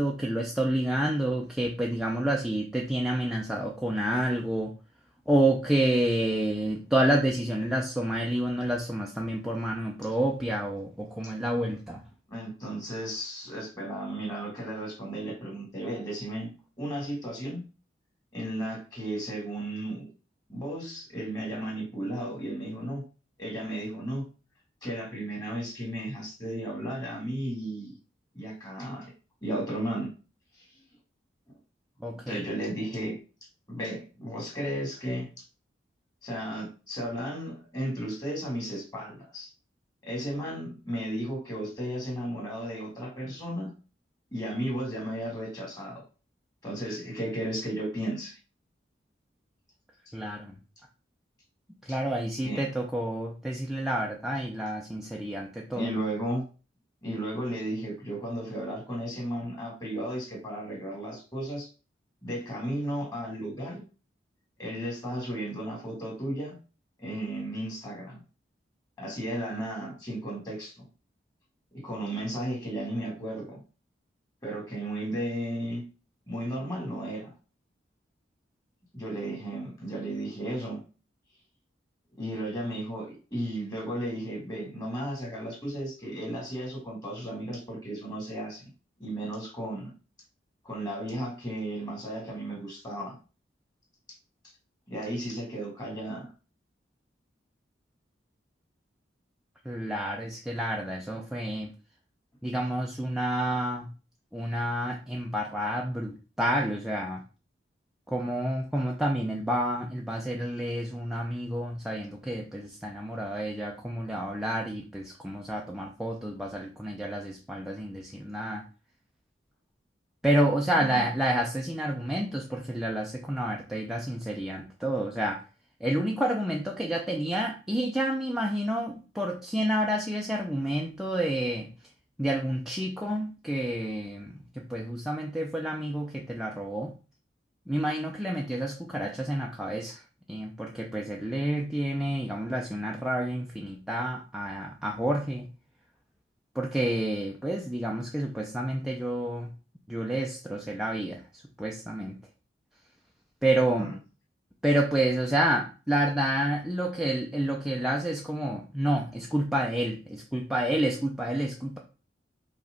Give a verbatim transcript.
que lo está obligando, que pues digámoslo así, te tiene amenazado con algo, o que todas las decisiones las toma él y vos no las tomas también por mano propia, o, o cómo es la vuelta. Entonces, espera, mira lo que le responde y le pregunté, ve, decime una situación en la que según vos él me haya manipulado y él me dijo no, ella me dijo no, que la primera vez que me dejaste de hablar a mí y, y acá y a otro man. Ok. Entonces yo les dije, ve, ¿vos crees que, o sea, se hablan entre ustedes a mis espaldas? Ese man me dijo que vos te habías enamorado de otra persona y a mí vos ya me habías rechazado. Entonces, ¿qué quieres que yo piense? Claro. Claro, ahí sí te tocó decirle la verdad y la sinceridad ante todo. Y luego, y luego le dije, yo cuando fui a hablar con ese man a privado, es que para arreglar las cosas, de camino al lugar, él estaba subiendo una foto tuya en Instagram, así de la nada, sin contexto, y con un mensaje que ya ni me acuerdo, pero que muy de, muy normal no era. Yo le dije, ya le dije eso. Y luego ella me dijo, y luego le dije, ve, no me vas a sacar las cosas, es que él hacía eso con todas sus amigas porque eso no se hace, y menos con, con la vieja que más allá que a mí me gustaba. Y ahí sí se quedó callada. Claro, es que la verdad, eso fue, digamos, una, una embarrada brutal, o sea... Como, como también él va, él va a hacerle eso a un amigo sabiendo que pues está enamorado de ella, cómo le va a hablar y pues cómo se va a tomar fotos, va a salir con ella a las espaldas sin decir nada. Pero, o sea, la, la dejaste sin argumentos porque le hablaste con la verdad y la sinceridad ante todo. O sea, el único argumento que ella tenía, y ya me imagino por quién habrá sido ese argumento de, de algún chico que, que pues justamente fue el amigo que te la robó. Me imagino que le metió esas cucarachas en la cabeza, eh, porque pues él le tiene, digamos así, una rabia infinita a, a Jorge, porque pues digamos que supuestamente yo, yo le destrocé la vida, supuestamente. Pero, pero pues, o sea, la verdad lo que él, lo que él hace es como, no, es culpa de él, es culpa de él, es culpa de él, es culpa...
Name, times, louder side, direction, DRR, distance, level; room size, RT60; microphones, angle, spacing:
voice 1, 0.0-4.7 5.3-12.0 32.0-32.4 50.1-50.6 51.8-55.9 99.6-101.7 102.4-103.9 104.3-107.2 108.1-118.6 120.2-125.4 125.8-131.7 132.2-136.9 137.7-140.0 140.3-145.5 146.5-149.5 149.9-152.2 153.4-153.9 154.6-161.8, right 1 dB, ahead, -1 dB, 0.7 m, -29 dB
voice 2, 12.3-16.5 16.8-17.7 18.3-20.1 20.5-23.1 23.4-24.3 24.8-28.0 28.3-29.1 29.4-30.1 31.5-31.6 32.3-33.2 33.7-35.3 36.2-39.5 40.0-43.7 44.3-46.0 46.6-48.4 52.4-52.6 55.7-56.4 57.0-61.7 62.2-63.8 64.6-66.6 67.0-68.2 69.0-70.9 71.7-73.6 74.4-75.9 76.3-77.3 78.9-80.8 82.2-88.6 89.0-89.9 90.6-93.2 94.9-96.3 120.8-121.0 153.8-153.9, right 1 dB, 20° left, -1 dB, 2.5 m, -34 dB
5.4 x 3.3 x 5.2 m, 0.34 s
head